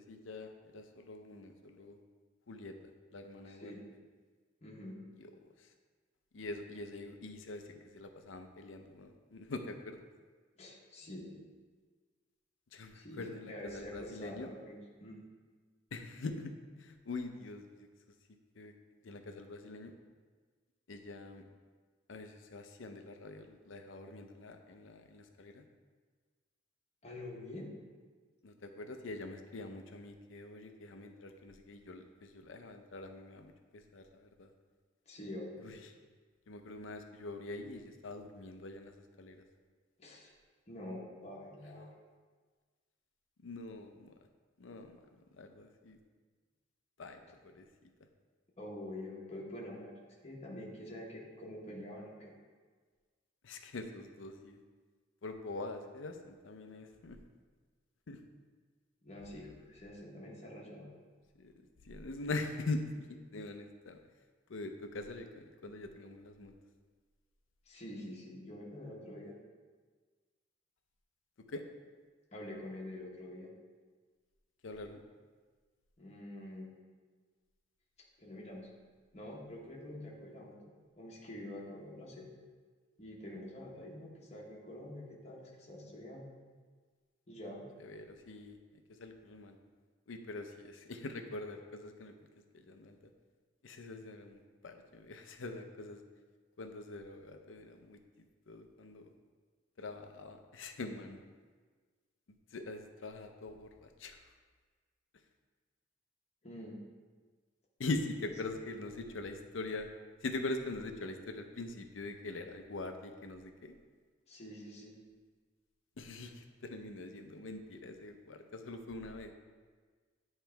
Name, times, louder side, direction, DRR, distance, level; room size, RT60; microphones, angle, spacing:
voice 1, 0.0-2.0 2.5-2.7 3.1-3.8 5.2-5.3 5.6-5.7 6.3-10.0 12.7-14.5 15.9-17.9 18.6-18.7 19.0-19.9 20.9-21.4 22.1-25.6 28.4-34.5 35.6-35.8 36.5-39.4 43.4-44.1 44.6-45.0 45.4-46.0 47.0-47.7 53.4-54.6 55.2-57.2 58.1-58.2 61.4-61.5 61.8-64.0 64.5-66.5 71.5-71.6 74.6-75.0 87.8-88.6 89.0-89.6 90.1-92.1 92.5-93.0 93.6-96.0 96.6-98.0 98.5-99.1 99.8-101.2 102.5-104.2 107.8-109.9 110.2-113.7 116.0-119.3, left 2 dB, 85° left, 6 dB, 0.6 m, -43 dB
voice 2, 3.5-3.8 4.6-5.0 10.6-11.4 12.9-15.2 27.0-27.7 35.1-35.7 40.0-40.3 40.7-41.9 48.6-49.9 50.2-52.3 59.0-60.9 67.7-69.3 72.3-73.5 76.0-76.7 78.2-78.7 79.1-80.6 81.0-82.3 83.0-86.3 87.3-87.6 106.4-106.7 108.6-108.9 114.3-114.9, left 1 dB, 35° left, -3 dB, 1.0 m, -46 dB
9.0 x 3.2 x 4.5 m, 1.5 s
head